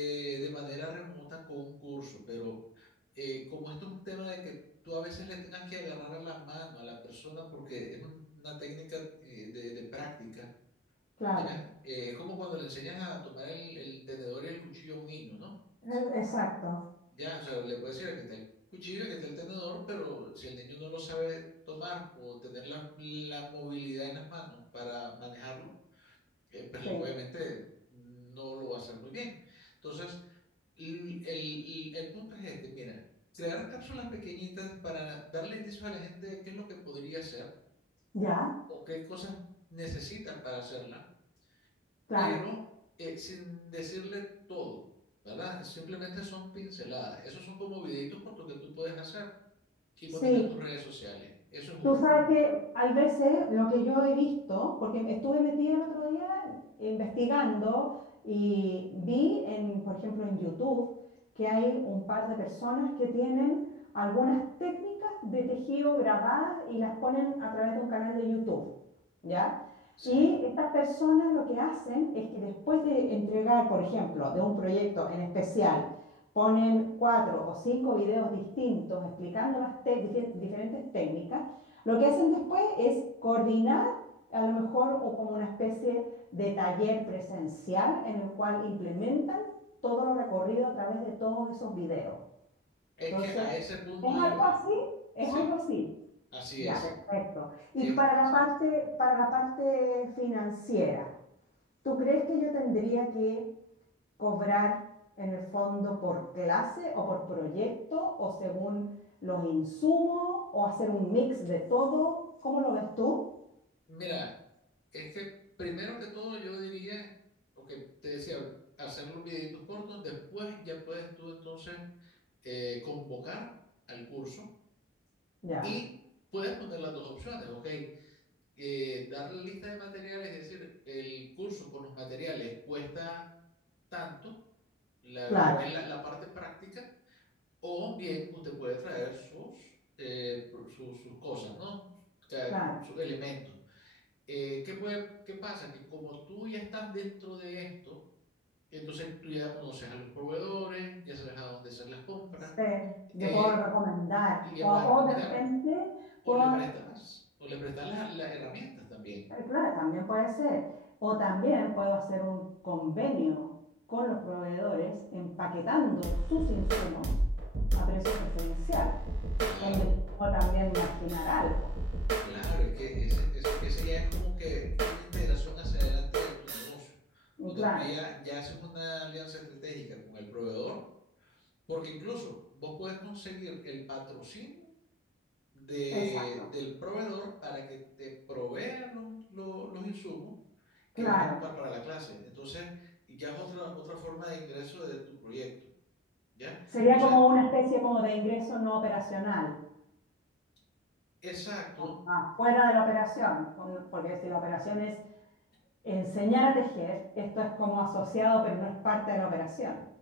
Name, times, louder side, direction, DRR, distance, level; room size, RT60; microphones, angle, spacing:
voice 1, 0.0-2.9 3.1-4.6 4.8-10.5 11.3-15.5 15.9-16.0 17.1-18.4 18.7-21.4 21.7-26.1 26.5-30.4 30.8-33.0 33.3-37.4 38.7-39.3 39.7-41.0 42.2-42.6 43.0-44.2 44.5-44.8 45.2-49.3 50.0-52.0 70.0-70.3 93.0-94.4 95.2-95.5 96.3-96.9 97.8-97.9 98.3-98.4 113.9-114.3 114.9-115.2 115.6-117.1 117.7-118.5 118.8-122.2 122.4-123.5 123.9-124.4 125.6-125.9 126.3-128.2 128.6-133.2 133.9-134.3 135.0-136.8 137.1-137.2 137.6-139.7 140.0-141.9 142.3-144.0 144.3-145.0 145.3-148.0 148.7-152.5 153.2-153.5 154.4-155.4 156.2-159.2 169.4-170.0 172.2-180.8 181.2-181.4 181.7-184.7 185.5-190.3 190.7-195.5 196.3-197.2 201.2-202.0, left 1 dB, 55° left, -3 dB, 1.6 m, -41 dB
voice 2, 15.8-16.8 26.8-27.0 38.1-38.5 42.1-42.3 50.2-50.4 51.8-57.9 58.2-60.8 61.4-63.6 63.9-68.6 69.2-69.5 70.0-75.8 76.4-81.4 81.9-83.9 84.3-86.0 86.3-89.5 89.8-92.2 93.1-93.4 94.0-94.8 95.1-95.9 96.6-96.8 97.1-97.5 97.7-101.1 101.8-103.4 104.2-104.8 105.2-108.9 109.2-112.2 112.4-113.2 125.4-125.7 135.3-135.6 142.5-142.7 152.6-155.9 156.3-156.6 159.3-160.6 161.0-163.5 163.9-167.1 167.7-169.0 169.6-169.9 170.2-171.7 177.4-177.9 185.9-186.1 191.0-191.4 196.7-199.6 201.8-205.0 205.8-209.8, left 1 dB, 40° left, -5 dB, 0.7 m, -29 dB
sound 1, 166.0-176.7, right 1 dB, 65° right, 0.9 m, -30 dB
4.7 x 2.8 x 2.7 m, 0.75 s
head